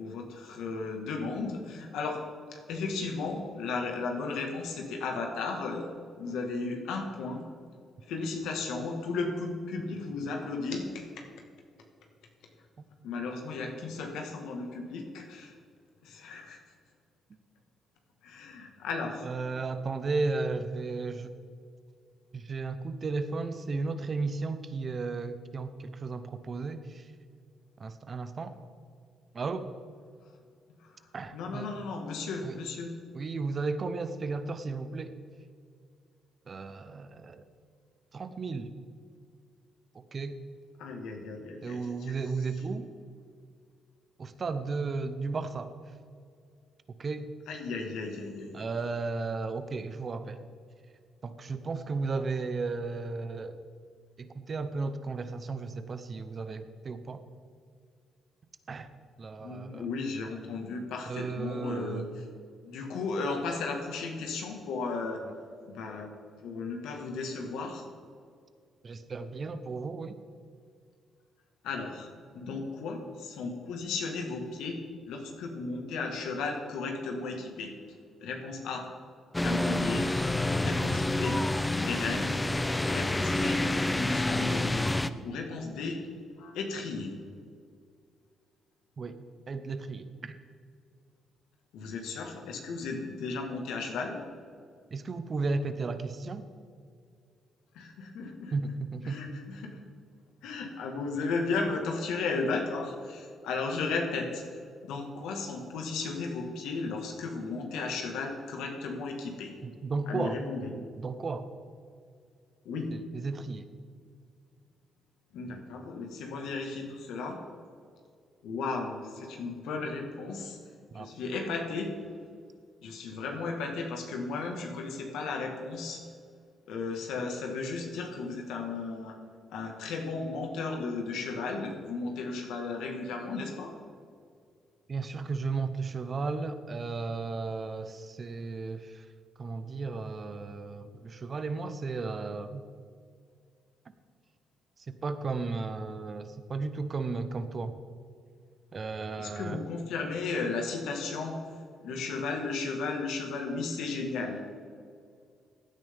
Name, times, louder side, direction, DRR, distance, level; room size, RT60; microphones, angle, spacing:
voice 1, 0.0-2.2 2.5-5.9 6.2-7.4 8.0-11.2 13.0-15.5 16.0-16.6 18.2-19.3 30.8-30.9 31.3-32.9 40.8-42.1 47.5-48.6 59.4-62.0 62.6-65.2 65.7-66.1 66.4-67.9 71.6-72.1 72.3-74.8 75.1-77.7 78.2-78.9 79.4-80.1 80.5-81.4 81.8-82.4 82.9-83.6 83.9-84.7 85.2-86.0 86.4-87.2 91.7-94.2 97.7-98.5 99.0-99.8 100.4-109.5 110.1-110.7 112.6-112.9 115.3-117.4 118.4-120.6 120.9-121.9 122.8-126.0 126.7-129.1 129.5-133.7 149.2-151.4 151.8-154.4, left 4 dB, 85° left, 2 dB, 1.7 m, -35 dB
voice 2, 19.2-21.3 22.3-27.0 27.8-28.5 29.3-29.7 31.1-31.7 32.4-32.6 33.1-35.2 36.5-37.4 38.1-38.7 39.9-40.4 41.6-42.9 44.2-45.7 47.0-47.3 48.5-50.4 51.2-53.6 54.2-57.2 58.7-58.9 59.2-59.9 61.1-62.1 65.2-65.3 68.8-70.2 89.0-89.2 89.5-90.4 94.9-96.5 98.5-99.2 109.6-110.4 110.7-111.5 112.9-113.7 120.9-121.1 134.9-139.0 139.4-142.6 144.9-147.8 148.7-149.6, right 4 dB, 40° right, 11 dB, 0.9 m, -34 dB
sound 1, 79.3-85.1, left 1 dB, 15° left, 0.5 m, -28 dB
16.0 x 9.1 x 3.6 m, 2.2 s
cardioid pair, 90°, 0 cm